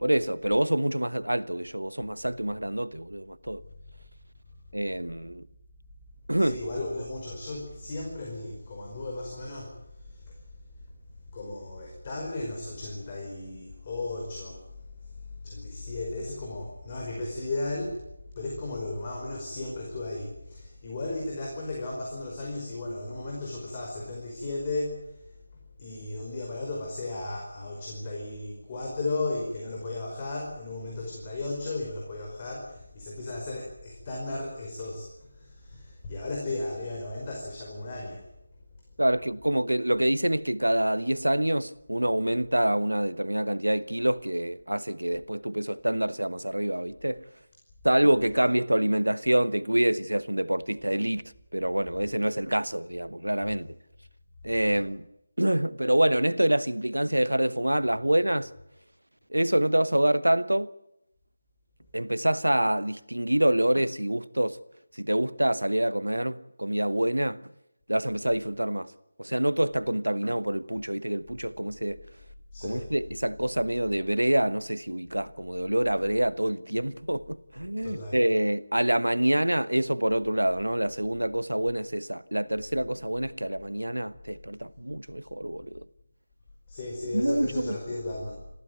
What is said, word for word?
Por eso, pero vos sos mucho más alto que yo, vos sos más alto y más grandote, boludo, más todo. Eh... Sí, igual boludo mucho. Yo siempre, mi, como anduve más o menos como estable en los ochenta y ocho, ochenta y siete, ese es como, no es mi peso ideal, pero es como lo que más o menos siempre estuve ahí. Igual, viste, te das cuenta que van pasando los años y bueno, en un momento yo pesaba setenta y siete y de un día para otro pasé a, a ochenta y cuatro y que no lo podía bajar, en un momento ochenta y ocho y no lo podía bajar y se empiezan a hacer estándar esos. Y ahora estoy arriba de noventa hace ya como un año. Claro, es que como que lo que dicen es que cada diez años uno aumenta una determinada cantidad de kilos que hace que después tu peso estándar sea más arriba, ¿viste? Salvo que cambies tu alimentación, te cuides y seas un deportista de elite, pero bueno, ese no es el caso, digamos, claramente. Eh, pero bueno, en esto de las implicancias de dejar de fumar, las buenas, eso no te vas a ahogar tanto, empezás a distinguir olores y gustos, si te gusta salir a comer comida buena, la vas a empezar a disfrutar más. O sea, no todo está contaminado por el pucho, viste que el pucho es como ese... Sí. Esa cosa medio de brea, no sé si ubicás, como de olor a brea todo el tiempo. Total. Eh, a la mañana, eso por otro lado, ¿no? La segunda cosa buena es esa. La tercera cosa buena es que a la mañana te despertás mucho mejor, boludo. Sí, sí, eso, eso ya lo estoy notando.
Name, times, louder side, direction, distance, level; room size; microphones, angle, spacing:
voice 1, 0.0-3.6 4.7-5.4 6.3-6.6 39.0-47.3 47.8-51.2 51.5-53.7 54.4-55.1 55.4-58.5 59.3-60.7 61.9-64.6 65.0-67.5 67.9-68.9 69.2-72.0 72.6-85.8 87.1-87.8, right 1 dB, 85° right, 1.1 m, -26 dB
voice 2, 6.4-10.4 11.3-14.7 15.2-18.0 18.4-25.1 25.8-38.2 54.6-54.8 72.5-72.9 77.8-78.2 86.7-88.4, left 2 dB, 25° left, 5.1 m, -35 dB
26.5 x 15.0 x 9.4 m
figure-of-eight pair, 160°, 0 cm